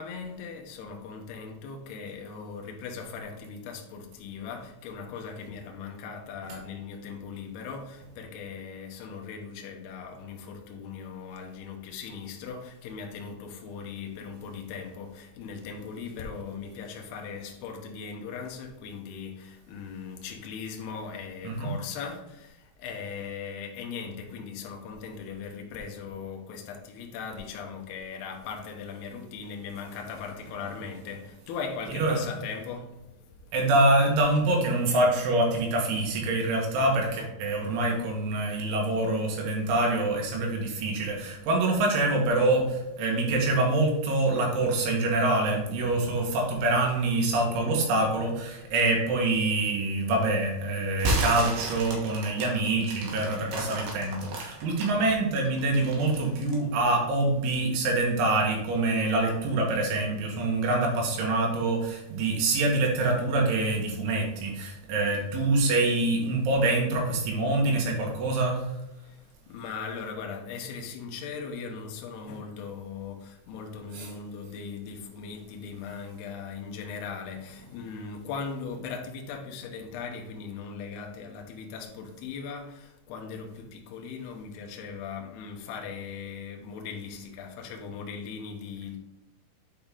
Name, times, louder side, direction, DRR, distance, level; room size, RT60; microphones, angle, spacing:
voice 1, 0.0-33.5 69.0-69.2 69.5-89.0, left 5 dB, 75° left, 2 dB, 2.6 m, -39 dB
voice 2, 31.9-32.2 33.5-68.6 73.9-74.1, right 2 dB, 80° right, 0 dB, 3.8 m, -25 dB
sound 1, 50.9-54.9 55.4-56.7, right 1 dB, 65° right, 2.3 m, -32 dB
8.8 x 4.3 x 3.6 m, 0.95 s
omnidirectional pair, 5.4 m